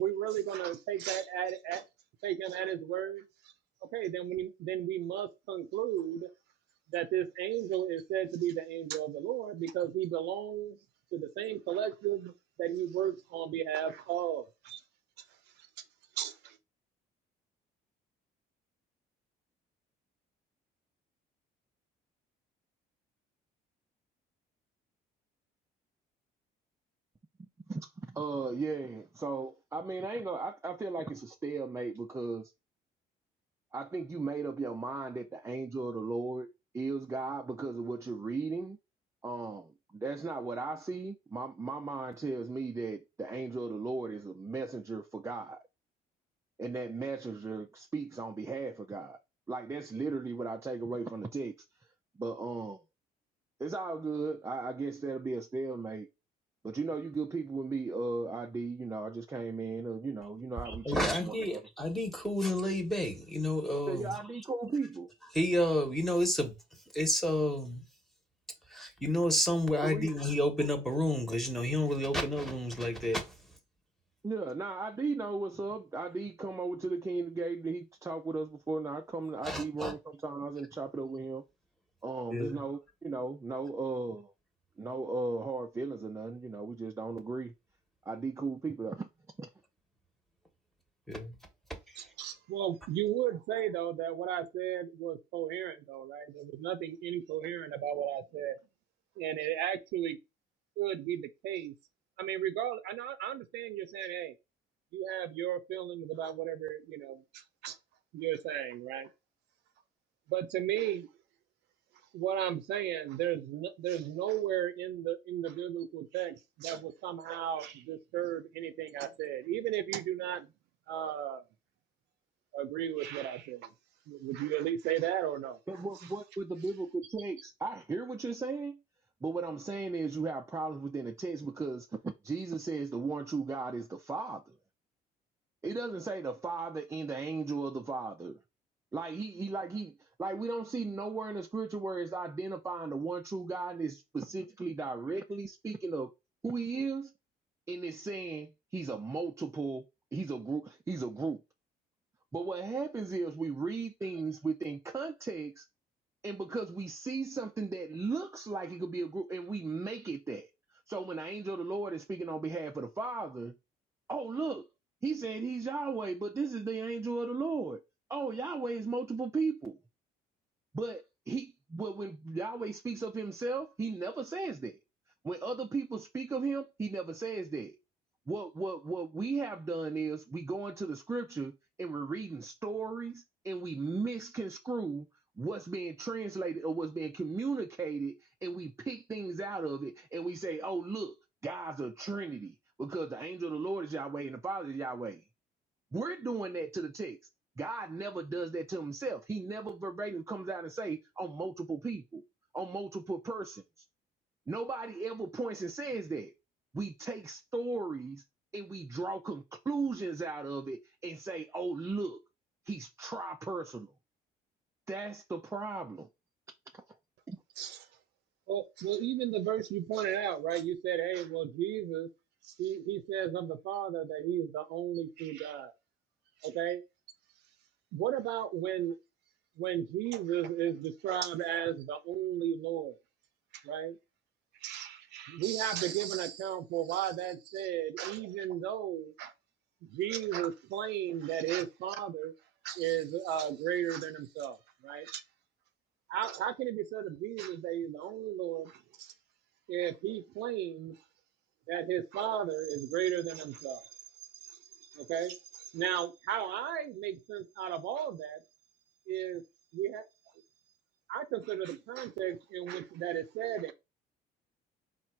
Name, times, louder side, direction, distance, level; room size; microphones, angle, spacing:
voice 1, 0.0-1.8 2.2-3.2 3.8-6.3 6.9-10.8 11.1-12.3 12.6-14.8 16.2-16.6 92.0-98.6 99.2-100.2 100.8-101.7 102.2-104.3 104.9-107.8 108.1-109.1 110.3-111.1 112.1-120.5 120.9-121.4 122.5-123.7 124.1-125.6 217.6-217.8 218.5-222.1 222.4-225.7 226.4-226.8 227.9-229.0 229.6-233.0 233.5-234.0 234.6-239.3 239.8-242.3 242.6-244.6 244.8-245.2 246.1-249.1 249.7-251.0 251.7-253.9 254.4-254.5 254.8-258.4 259.1-259.4 259.7-260.0 261.1-263.7, right 11 dB, 80° right, 0.6 m, -34 dB
voice 2, 27.4-32.5 33.7-36.5 36.7-38.8 39.2-45.6 46.6-49.2 49.5-51.6 52.2-52.8 53.6-56.1 56.6-61.6 63.9-65.1 69.8-70.1 74.2-81.4 82.0-84.3 84.8-87.5 88.1-89.1 89.4-89.5 125.7-128.8 129.2-134.5 135.6-138.4 138.9-146.1 146.4-147.1 147.7-149.8 150.1-151.4 152.3-155.6 156.2-160.5 160.9-163.5 164.1-164.7 165.0-167.8 168.1-169.8 170.7-174.8 175.2-177.8 178.3-185.1 185.4-191.2 191.4-195.2 195.9-197.2 197.6-202.2 202.5-203.6 204.5-206.4 206.7-208.2 208.5-212.2 212.7-213.9 214.9-216.1 216.7-216.8 217.3-217.4, right 3 dB, 15° right, 0.5 m, -36 dB
voice 3, 60.8-64.1 65.3-66.5 66.9-67.8 68.7-73.3 79.4-79.9 82.3-82.7 91.1-91.4, left 1 dB, ahead, 1.3 m, -30 dB
4.2 x 2.5 x 4.4 m
cardioid pair, 110°, 17 cm